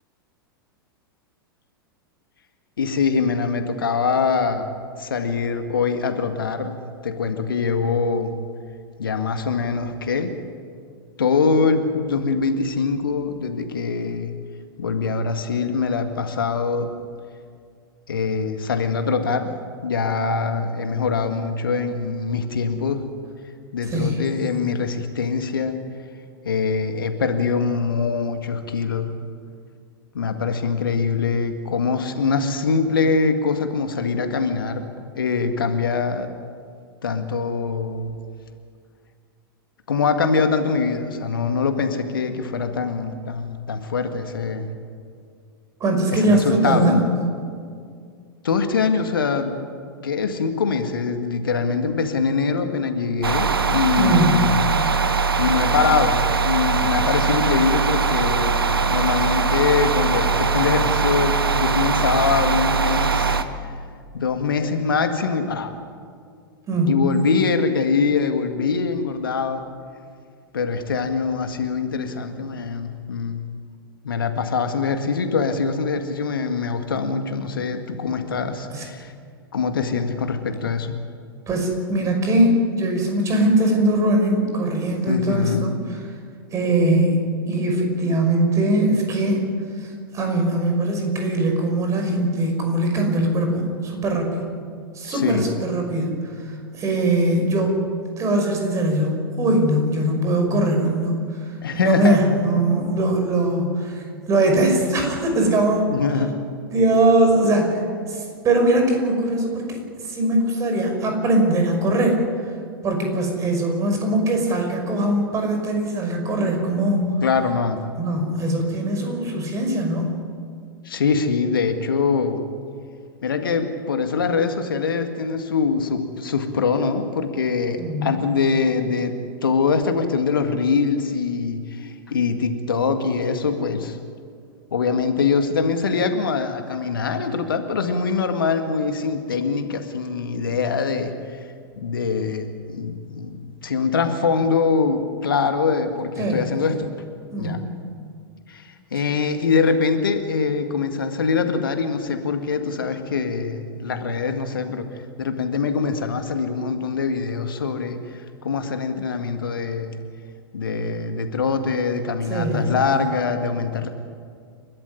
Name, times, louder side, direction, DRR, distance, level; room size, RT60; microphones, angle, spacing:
voice 1, 2.8-4.7 5.0-6.7 7.0-8.3 9.0-10.3 11.2-14.3 14.8-16.9 18.1-19.5 19.8-23.0 23.7-25.8 26.4-29.1 30.1-34.8 35.2-36.3 37.0-38.1 39.9-44.7 46.1-46.9 48.4-49.6 50.0-54.6 55.4-63.3 63.6-63.7 64.1-65.7 66.9-69.6 70.5-73.4 74.0-79.1 79.5-81.0 85.1-85.6 95.1-95.5 101.6-102.2 105.9-106.4 117.2-117.8 120.9-122.4 123.2-129.1 129.4-134.0 134.7-141.1 141.8-146.9 147.4-147.6 148.5-154.9 155.2-158.0 158.4-160.0 160.5-163.9, left 5 dB, 65° left, 7 dB, 1.9 m, -23 dB
voice 2, 23.8-24.2 45.8-47.0 54.0-54.4 66.7-67.0 78.7-78.8 81.5-85.8 86.5-89.4 89.8-94.4 94.9-97.8 98.2-106.2 106.7-112.2 112.8-117.1 118.0-120.1 127.8-128.2 146.2-146.5 147.3-147.6 162.3-162.8, right 1 dB, 25° right, 3 dB, 5.9 m, -21 dB
sound 1, 53.2-63.4, right 5 dB, 75° right, 1.4 m, -21 dB
29.0 x 13.5 x 9.8 m, 2.2 s
figure-of-eight pair, 95°, 12 cm